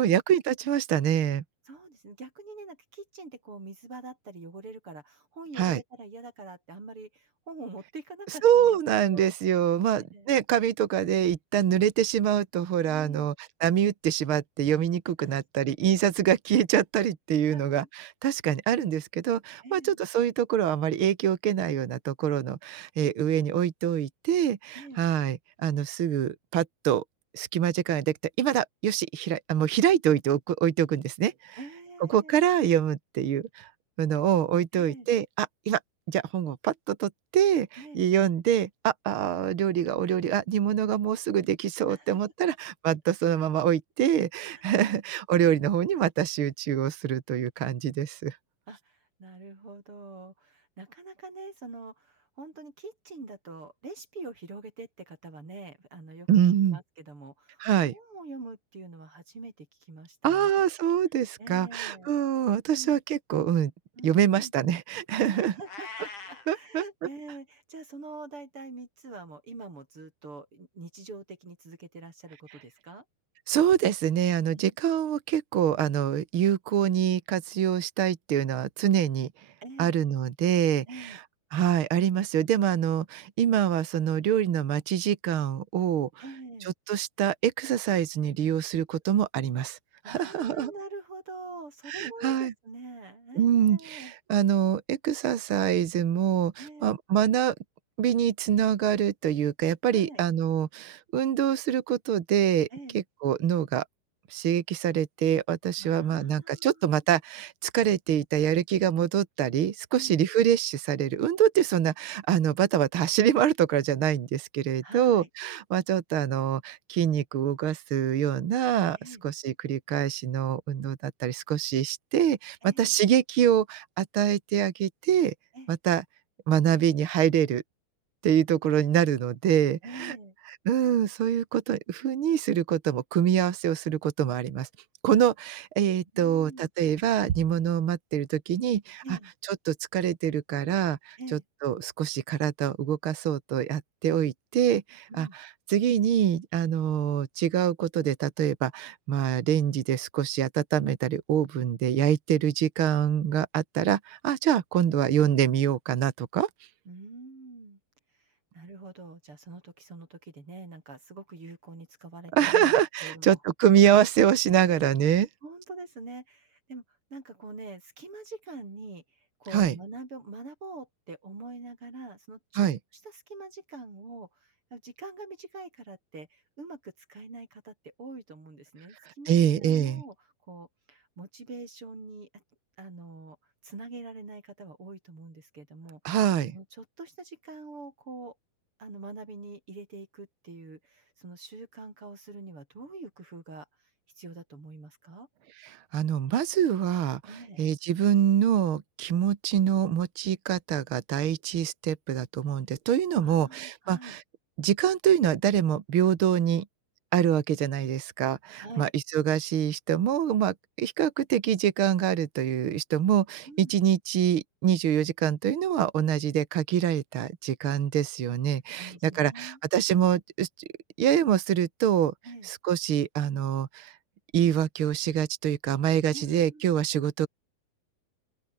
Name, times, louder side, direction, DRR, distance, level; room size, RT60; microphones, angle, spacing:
voice 1, 0.0-1.4 5.6-5.8 8.4-13.3 13.6-27.0 27.3-31.6 32.0-33.7 34.0-35.8 36.1-48.4 56.3-56.8 57.6-57.9 60.2-63.7 64.0-65.5 66.5-66.8 73.5-79.3 79.8-81.2 81.5-86.1 86.6-89.8 90.1-90.7 91.9-92.5 93.3-97.5 98.0-102.7 102.9-103.8 104.3-119.0 119.2-125.3 125.7-126.0 126.5-127.6 128.2-130.1 130.6-134.7 135.0-139.0 139.5-145.3 145.7-156.5 162.3-165.3 169.5-169.7 172.6-172.8 179.3-180.0 186.0-186.5 195.9-197.2 197.6-204.2 204.6-206.6 207.1-220.5 221.0-222.1 222.4-223.9 224.3-227.3, right 10 dB, 80° right, 1.2 m, -25 dB
voice 2, 1.7-8.8 9.1-9.3 9.8-10.3 12.8-13.3 15.2-15.3 17.5-17.9 19.6-20.0 24.7-25.1 31.6-32.4 34.7-35.1 37.8-38.1 41.9-42.1 44.5-45.0 48.7-56.3 56.7-60.5 61.4-62.1 62.7-63.0 64.0-64.5 65.3-73.0 74.5-74.7 79.6-80.0 80.9-81.2 86.2-86.7 90.0-94.1 96.6-97.0 99.9-100.2 102.7-103.0 105.8-106.8 109.9-110.2 114.8-115.3 119.0-119.2 122.6-122.9 125.5-125.7 129.8-130.3 136.1-136.7 139.0-139.3 141.2-141.4 145.1-145.3 156.9-157.8 158.5-163.4 165.4-166.8 167.1-169.0 169.4-172.7 173.1-180.1 180.5-182.4 182.8-183.4 183.6-186.2 186.5-188.3 188.8-193.7 194.2-195.3 197.3-197.6 203.2-204.2 208.6-208.9 213.5-213.7 218.7-219.6 222.2-222.5 226.1-226.6, right 3 dB, 35° right, 6.5 m, -44 dB
Meow, 65.6-66.5, left 4 dB, 50° left, 8.2 m, -41 dB
open air
omnidirectional pair, 4.5 m